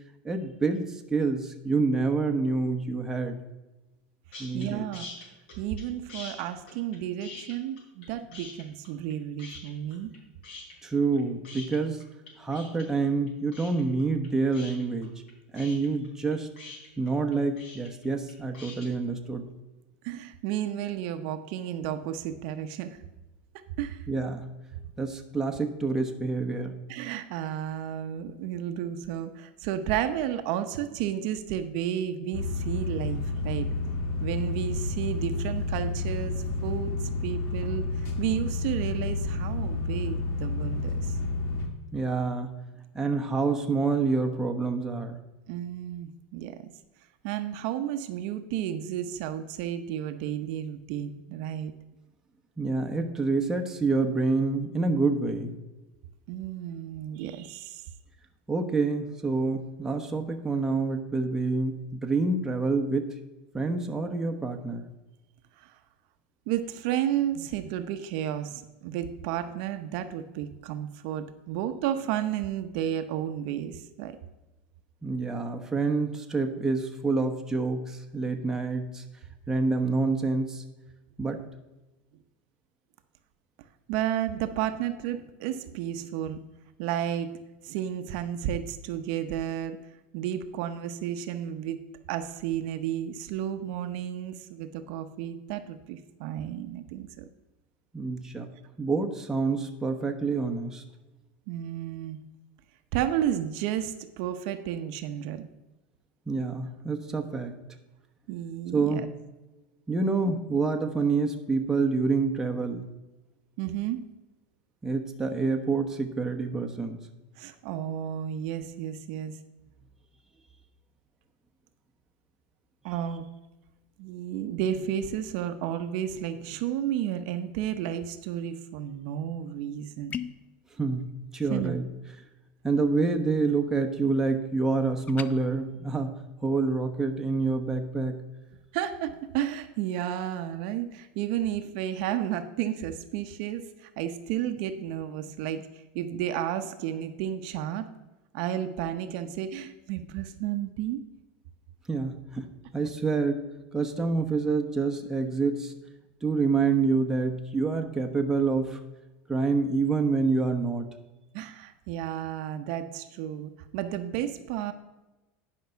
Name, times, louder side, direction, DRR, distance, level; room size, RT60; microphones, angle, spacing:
voice 1, 0.2-3.4 4.4-4.9 10.8-12.0 12.4-15.1 15.5-16.5 17.0-19.4 24.1-24.4 25.0-26.8 41.9-42.5 42.9-45.2 52.6-55.6 58.5-63.1 63.5-64.8 75.0-79.0 79.5-80.6 81.2-81.4 97.9-98.5 98.8-100.8 106.3-107.6 108.7-109.1 109.9-112.9 114.8-117.0 130.8-131.1 131.3-131.9 132.6-138.2 151.9-153.4 153.7-155.7 156.2-158.8 159.3-160.9, right 3 dB, 10° right, 3 dB, 0.9 m, -27 dB
sound 1, 4.3-4.7 4.9-5.8 6.1-8.1 8.3-9.1 9.4-10.2 10.4-18.9, left 3 dB, 80° left, 3.5 m, -44 dB
voice 2, 4.4-5.1 5.6-10.1 20.0-23.0 23.8-24.1 26.9-33.7 34.2-36.3 36.6-41.1 45.5-46.7 47.2-51.7 56.3-57.8 65.6-65.7 66.5-74.2 83.9-86.4 86.8-87.3 87.6-89.8 90.1-91.8 92.1-97.3 101.5-102.2 102.9-105.5 108.3-108.9 113.6-114.0 117.4-119.4 122.8-123.3 124.0-130.1 131.5-131.7 138.7-147.9 148.3-151.0 161.3-164.7, right 10 dB, 65° right, 8 dB, 0.7 m, -32 dB
sound 2, 32.3-41.7, left 2 dB, 50° left, 2.0 m, -30 dB
sound 3, 130.1-130.5 135.1-135.3, left 9 dB, 25° left, 0.4 m, -36 dB
10.5 x 5.4 x 5.7 m, 1.1 s
supercardioid pair, 135°, 6 cm